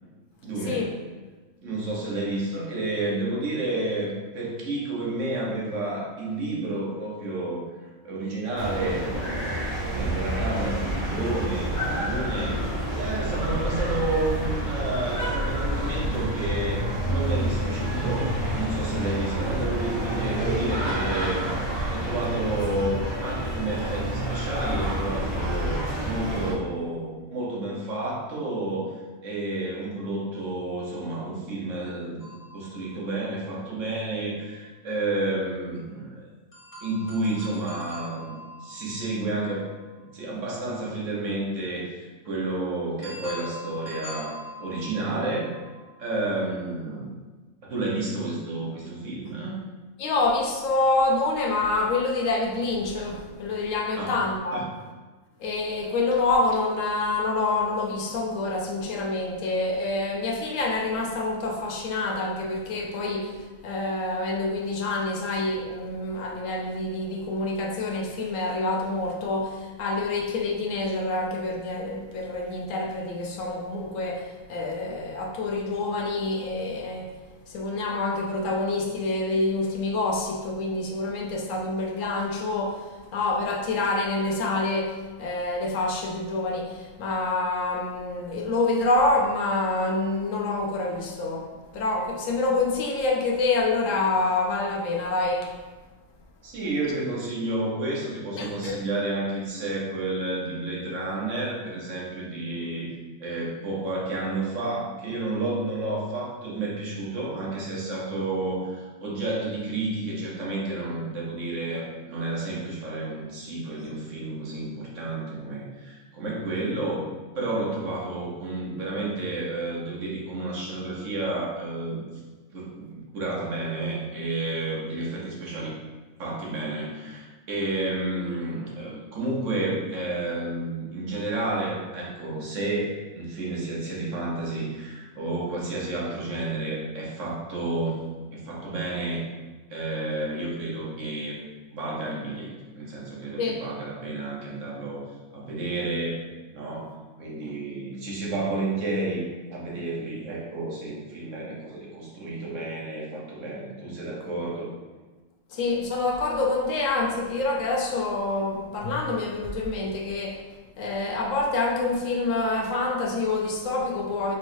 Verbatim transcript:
due. Sì. Non so se l'hai visto, che devo dire, per chi come me aveva il libro proprio originale eh, della Camera dei Pittori a Lione, è stato, è stato un, eh, un approfondimento che non è dispiaciuto, non so se l'hai visto, ma devo dire, devo dire che l'ho trovato anche come effetti speciali, l'ho trovato molto, molto ben fatto, è un prodotto, insomma, un film eh, costruito bene, fatto bene, ehm, in cui, insomma, si segue anche sì, abbastanza fedelmente quello che è poi la storia originale. Ehm, tu l'hai visto questo, questo film? Eh? Io ho visto Dune, ma quello di David Lynch, quello degli anni Ah, ah, Ottanta. E quello nuovo non, non l'ho non l'ho visto ancora, sinceramente. Eh, mia figlia ne è rimasta molto affascinata, anche perché poi, eh, avendo quindici anni, sai, mm, a livello di, di- di comunicazione il film è arrivato molto alle orecchie dei teenager, anche per, per gli interpreti che sono comunque eh, attori giovani e, se vogliamo, anche protagonisti de- degli ultimi gossip, quindi sicuramente è stato un bel gancio, no, per attirare nelle sale eh, le fasce più giovani, ma mm, lo vedrò, ma non l'ho ancora visto. Però se me lo consigli anche te, allora vale la pena, dai. sì, io ti consiglio questo, ti posso consigliare anche il sequel di Blade Runner, per esempio di eh, po- qualche anno fa, che io non l'ho non l'ho affatto, mi è piaciuto, anche se è stato oggetto di critiche, certamente non, devo dire, non era semplice fare un sequel di un film così importante come, come quello, però l'ho trovato con, veramente, eh, devo dire, con una scenografia eh, f- curata bene e degli effetti speciali fatti bene. E, mm, eh, comunque, ehm, in generale, ecco, se un film sia, sia di fantasy o qualsiasi altro genere è fatto, è fatto bene, eh, io credo che valga il biglietto, nel senso credo che Sì. valga la pena anche andarlo a vedere, no? Quindi ci si va volentieri a vederli, ecco, se il film è, cos- è costruito bene, è fatto bene. Tu sei d'accordo? Sì, sono d'accordo con te, anzi ti dirò che adesso parlando mi è venuto in mente che eh, a volte anche un film fantasy o distopico può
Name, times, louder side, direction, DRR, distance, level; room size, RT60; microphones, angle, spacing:
voice 1, 0.4-0.9 1.6-7.6 8.0-9.4 9.9-21.4 21.9-28.9 29.2-32.2 32.5-36.3 36.8-39.7 40.1-45.5 46.0-47.1 47.6-49.6 54.0-54.1 54.5-54.6 96.4-102.9 103.2-117.0 117.3-122.0 122.5-125.7 126.2-138.0 138.3-139.3 139.7-141.4 141.7-145.0 145.3-146.2 146.5-154.7, right 2 dB, 75° right, -4 dB, 1.4 m, -31 dB
sound 1, 8.5-26.5, right 1 dB, 25° right, 0.9 m, -28 dB
Bicycle Bell, 32.2-33.9 36.5-40.4 43.0-46.5, equal, 30° left, 1.6 m, -44 dB
voice 2, 50.0-54.7 55.4-77.1 77.5-95.6 98.3-98.8 143.4-143.6 155.5-160.4 160.8-164.3, left 2 dB, 85° left, 1 dB, 1.1 m, -27 dB
5.4 x 3.2 x 2.6 m, 1.3 s
omnidirectional pair, 1.3 m